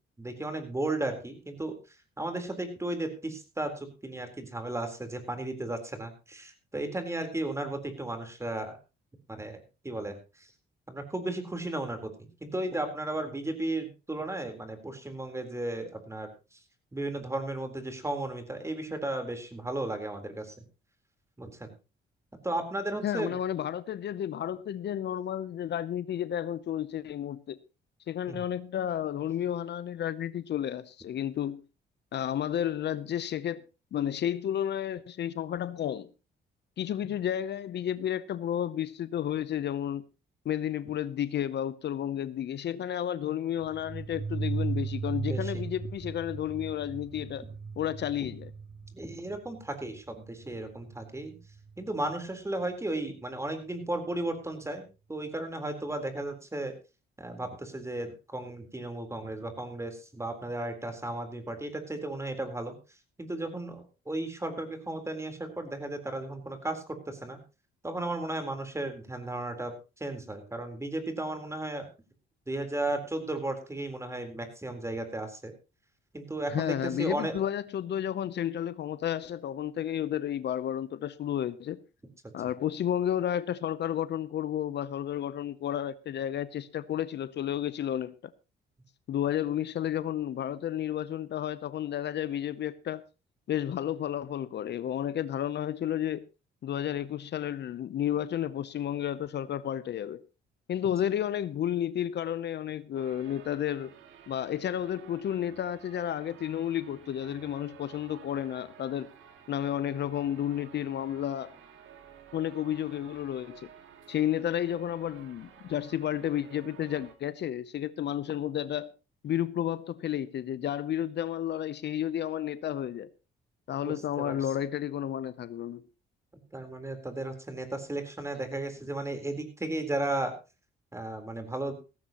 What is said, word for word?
দেখে অনেক বোল্ড আর কি, কিন্তু আমাদের সাথে একটু ওই যে তিস্তা চুক্তি নিয়ে আর কি ঝামেলা আছে, যে পানি দিতে যাচ্ছে না। তো এটা নিয়ে আর কি ওনার প্রতি একটু মানুষরা মানে কি বলে, আপনার খুব বেশি খুশি না ওনার প্রতি। কিন্তু ওই যে আপনার আবার বিজেপির তুলনায় মানে পশ্চিমবঙ্গে যে আপনার বিভিন্ন ধর্মের মধ্যে যে সমমর্মিতা, এই বিষয়টা বেশ ভালো লাগে আমাদের কাছে, বুঝছেন? তো আপনাদের হ্যাঁ, হচ্ছে। মানে মানে ভারতের যে যে ভারতের যে নর্মাল যে রাজনীতি যেটা এখন চলছে এই মুহূর্তে, সেখানে হুম, অনেকটা ধর্মীয় হানাহানির রাজনীতি চলে আসছে, কিন্তু আহ, আমাদের রাজ্যে সেক্ষেত্রে মানে সেই তুলনায় সেই সংখ্যাটা কম। কিছু কিছু জায়গায় বিজেপির একটা প্রভাব বিস্তৃত হয়েছে, যেমন মেদিনীপুরের দিকে বা উত্তরবঙ্গের দিকে, সেখানে আবার ধর্মীয় হানাহানিটা একটু দেখবেন বেশি, কারণ যেখানে বেশি বিজেপি সেখানে ধর্মীয় রাজনীতি এটা ওরা চালিয়ে যায়। এ- এরকম থাকেই, সব দেশে এরকম থাকেই। কিন্তু মানুষ আসলে হয় কি ওই মানে অনেকদিন পর পরিবর্তন চায়। তো ওই কারণে হয়তো বা দেখা যাচ্ছে আহ, ভাবতেছে যে কং- তৃণমূল কংগ্রেস বা কংগ্রেস বা আপনাদের আরেকটা আছে আম আদমি পার্টি, এটার চাইতে মনে হয় এটা ভালো। কিন্তু যখন ওই সরকারকে ক্ষমতায় নিয়ে আসার পর দেখা যায় তারা যখন কোনো কাজ করতেছে না, তখন আমার মনে হয় মানুষের ধ্যান ধারণাটা চেঞ্জ হয়। কারণ বিজেপি তো আমার মনে হয় দুই হাজার চোদ্দোর পর থেকেই মনে হয় ম্যাক্সিমাম জায়গাতে আছে, কিন্তু এখন হ্যাঁ হ্যাঁ, দেখতেছি বিজেপি অনেক। দু হাজার চোদ্দোয় যখন সেন্ট্রালে ক্ষমতায় আসে তখন থেকেই ওদের এই বাড়বাড়ন্তটা শুরু হয়েছে। আচ্ছা আচ্ছা। আর পশ্চিমবঙ্গে ওরা একটা সরকার গঠন করব বা সরকার গঠন করার একটা জায়গায় চেষ্টা করেছিল, চলেও গেছিল অনেকটা। দু হাজার উনিশ সালে যখন ভারতের নির্বাচনটা হয় তখন দেখা যায় বিজেপি একটা বেশ ভালো ফলাফল করে, এবং অনেকের ধারণা হয়েছিল যে দু হাজার একুশ সালের নির্বাচনে পশ্চিমবঙ্গে হয়তো সরকার পাল্টে যাবে। কিন্তু আচ্ছা ওদেরই অনেক ভুল নীতির কারণে অনেক আহ, নেতাদের, বা এছাড়া ওদের প্রচুর নেতা আছে যারা আগে তৃণমূলই করতো, যাদেরকে মানুষ পছন্দ করে না, তাদের নামে অনেক রকম দুর্নীতির মামলা, অনেক অভিযোগ এগুলো রয়েছে। সেই নেতারাই যখন আবার জার্সি পাল্টে বিজেপিতে গেছে, সেক্ষেত্রে মানুষের মধ্যে একটা বিরূপ প্রভাব তো ফেলেইছে, যে যার বিরুদ্ধে আমার লড়াই সেই যদি আমার নেতা হয়ে যায়, তাহলে তো বুঝতে আমার পারছি। লড়াইটারই কোনো মানে থাকলো না। তার মানে তাদের হচ্ছে নেতা সিলেকশনে দেখা গেছে যে মানে এদিক থেকেই যারা আহ, মানে ভালো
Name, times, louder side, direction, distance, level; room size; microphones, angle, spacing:
voice 1, 0.2-8.8 9.3-10.5 10.9-16.6 16.9-20.6 21.4-21.7 22.4-23.4 28.3-28.4 45.2-45.6 48.9-51.4 51.8-56.7 57.2-62.8 63.2-67.4 67.8-71.9 72.5-75.5 76.1-77.4 123.8-124.4 126.5-130.3 130.9-131.7, right 2 dB, 15° right, 3.9 m, -35 dB
voice 2, 23.0-27.6 28.1-31.6 32.1-33.6 33.9-36.1 36.8-40.0 40.4-47.5 47.8-48.5 76.5-81.8 82.3-88.1 89.1-93.0 93.5-96.3 96.6-100.2 100.7-103.9 104.3-109.1 109.5-111.6 112.3-113.7 114.1-118.9 119.2-123.1 123.7-125.8, left 10 dB, 60° left, 0.7 m, -32 dB
sound 1, 43.6-52.0, right 5 dB, 35° right, 2.7 m, -37 dB
sound 2, 103.0-117.2, right 9 dB, 80° right, 2.6 m, -53 dB
17.0 x 15.0 x 3.0 m
cardioid pair, 90°, 20 cm